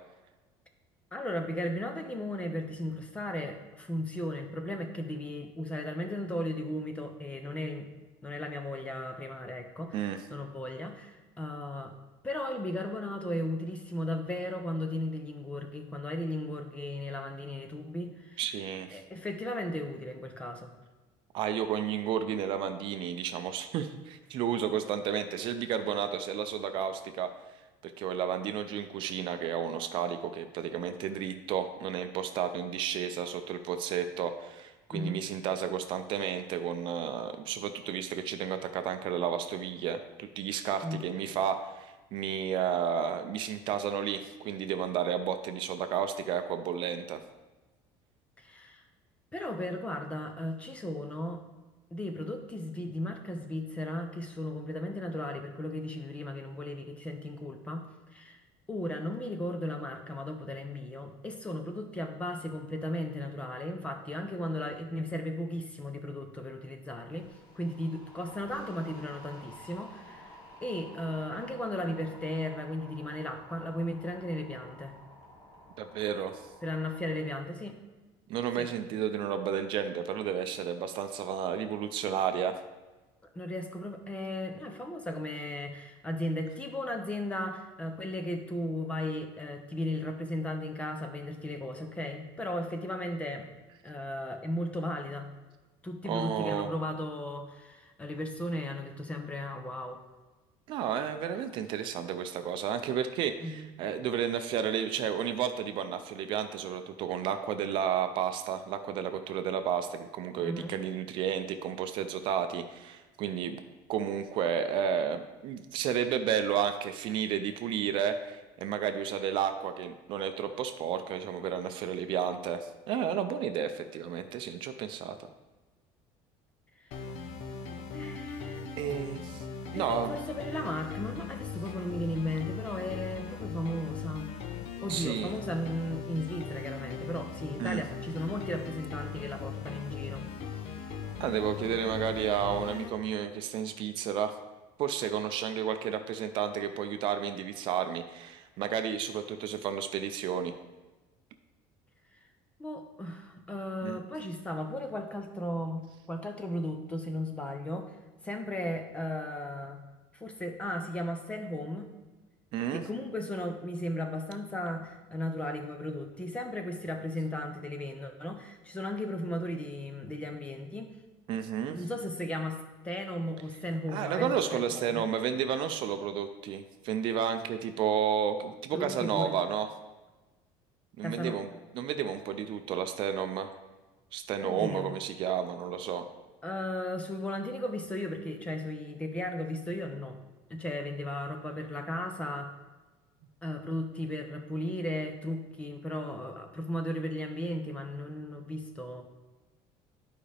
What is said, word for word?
Allora, applicare binocchio di limone per disincrostare funziona, il problema è che devi usare talmente tanto olio di gomito e non è, non è la mia voglia primaria, ecco, Mm. non ho voglia. Uh, però il bicarbonato è utilissimo davvero quando tieni degli ingorghi, quando hai degli ingorghi nei lavandini e nei tubi, Sì. e- effettivamente è utile in quel caso. Ah, io con gli ingorghi dei lavandini, diciamo, lo uso costantemente, sia il bicarbonato sia la soda caustica, perché ho il lavandino giù in cucina che ha uno scarico che è praticamente dritto, non è impostato in discesa sotto il pozzetto, quindi mi si Mhm. intasa costantemente con, eh, soprattutto visto che ci tengo attaccata anche alle lavastoviglie, tutti gli scarti che mi Mm. fa mi, eh, mi si intasano lì, quindi devo andare a botte di soda caustica e acqua bollente. Però per, guarda, eh, ci sono dei prodotti svi- di marca svizzera che sono completamente naturali, per quello che dicevi prima, che non volevi che ti senti in colpa. Ora non mi ricordo la marca, ma dopo te la invio, e sono prodotti a base completamente naturale, infatti anche quando la- ne serve pochissimo di prodotto per utilizzarli, quindi ti costano tanto ma ti durano tantissimo, e eh, anche quando lavi per terra, quindi ti rimane l'acqua, la puoi mettere anche nelle piante, Davvero? per annaffiare le piante, sì, Non sì, ho mai sì. sentito di una roba del genere, però deve essere abbastanza rivoluzionaria. Non riesco proprio. Eh, no, è famosa come azienda, è tipo un'azienda, eh, quelle che tu vai, eh, ti viene il rappresentante in casa a venderti le cose, ok? Però effettivamente, eh, è molto valida. Tutti i prodotti che hanno Oh, provato, eh, le persone hanno detto sempre: Ah, wow. no, è veramente interessante questa cosa, anche perché Mhm. eh, dovrei annaffiare le, cioè ogni volta tipo annaffio le piante, soprattutto con l'acqua della pasta, l'acqua della cottura della pasta, che comunque è ricca di Mhm. nutrienti e composti azotati, quindi comunque eh, sarebbe bello anche finire di pulire e magari usare l'acqua che non è troppo sporca, diciamo, per annaffiare le piante. Eh, è una buona idea effettivamente, sì, non ci ho pensato. E... Eh, forse No, per la marca, ma no, adesso proprio non mi viene in mente, però è proprio famosa. Oddio, famosa sì. mm, in Svizzera chiaramente, però sì, in Italia Mm. ci sono molti rappresentanti che la portano in giro. Ah, devo chiedere magari a un amico mio che sta in Svizzera, forse conosce anche qualche rappresentante che può aiutarmi a indirizzarmi, magari soprattutto se fanno spedizioni. Boh, eh, Mm. poi ci stava pure qualche altro, qualche altro prodotto, se non sbaglio, sempre, eh, forse, ah, si chiama Stand Home, che Mm? comunque sono, mi sembra, abbastanza eh, naturali come prodotti, sempre questi rappresentanti te li vendono, ci sono anche i profumatori di- degli ambienti, non so Mhm. se si chiama Stenom o Stand Home, Ah, ma la penso conosco la Stand Stenom, Home, vendeva non solo prodotti, vendeva anche tipo, tipo prodotti Casanova, pure, no? Non vendeva Casano, un, non vendeva un po' di tutto la Stenom, Stenom come si oddio. chiama, non lo so. Eh, sui volantini che ho visto io, perché, cioè sui tepliani che ho visto io, no. Cioè vendeva roba per la casa, eh, prodotti per pulire, trucchi, però eh, profumatori per gli ambienti, ma non ho visto.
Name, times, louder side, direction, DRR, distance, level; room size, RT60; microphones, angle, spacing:
voice 1, 1.1-7.9 8.2-11.9 12.2-18.4 18.9-20.7 34.9-35.2 40.8-41.0 48.4-48.8 49.3-51.4 51.9-58.4 58.7-70.3 70.6-75.0 76.6-77.8 78.6-78.7 83.3-93.5 93.8-95.3 95.8-100.0 103.4-103.7 110.4-110.8 127.9-128.9 129.7-134.3 134.8-140.3 140.5-140.7 152.6-157.9 158.2-159.8 160.1-161.9 162.7-170.9 171.7-172.6 172.8-175.1 178.7-179.3 181.0-181.4 184.4-184.9 186.4-190.2 190.5-192.5 193.4-199.0, left 1 dB, 10° left, 5 dB, 0.6 m, -36 dB
voice 2, 18.4-19.0 21.3-27.3 27.8-47.2 75.8-76.4 78.3-82.6 96.0-96.7 100.7-113.6 113.9-125.3 128.8-129.4 129.7-130.1 134.9-135.4 137.6-137.8 141.2-144.3 144.8-150.5 153.8-154.0 162.5-162.8 171.3-171.8 173.9-179.7 181.0-181.5 181.7-183.5 184.1-186.0, right 8 dB, 50° right, 9 dB, 0.5 m, -32 dB
sound 1, 67.1-77.3, equal, 40° left, 1.3 m, -52 dB
sound 2, 126.9-142.9, left 5 dB, 70° left, 0.8 m, -40 dB
11.0 x 5.0 x 3.4 m, 1.2 s
cardioid pair, 165°, 11 cm